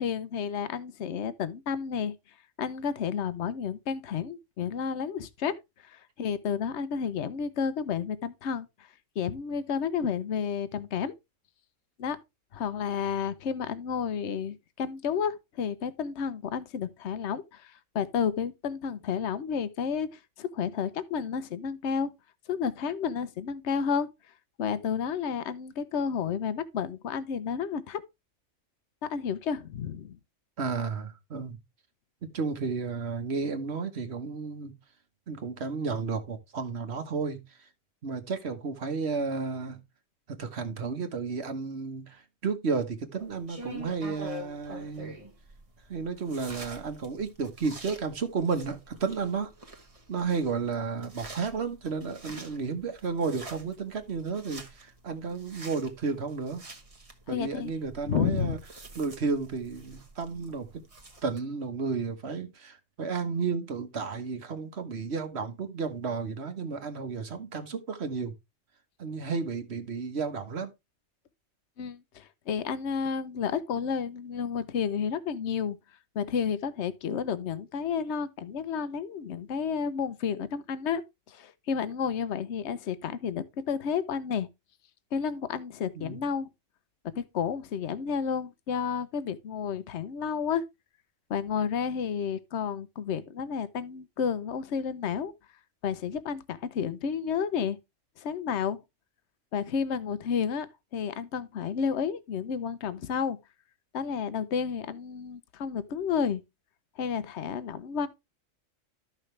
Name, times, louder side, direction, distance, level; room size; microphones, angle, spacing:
voice 1, 0.0-2.2 2.6-5.5 5.8-8.7 9.2-11.2 12.0-12.2 12.5-22.1 22.5-24.1 24.6-28.0 29.0-30.2 57.3-57.7 58.1-58.5 71.8-75.8 76.1-84.5 85.1-86.5 87.1-90.6 91.3-95.3 95.8-97.8 98.2-98.8 99.5-100.7 100.9-103.4 103.9-106.4 107.0-108.1, left 7 dB, 65° left, 1.0 m, -31 dB
voice 2, 30.6-31.6 32.3-34.7 35.3-37.4 38.0-39.8 40.3-45.2 45.9-49.5 50.1-56.6 57.3-58.6 59.0-60.7 61.2-68.3 69.0-70.7 85.9-86.2, right 5 dB, 55° right, 1.4 m, -32 dB
sound 1, 43.2-61.4, right 1 dB, 30° right, 1.2 m, -46 dB
12.5 x 5.9 x 3.2 m
omnidirectional pair, 1.3 m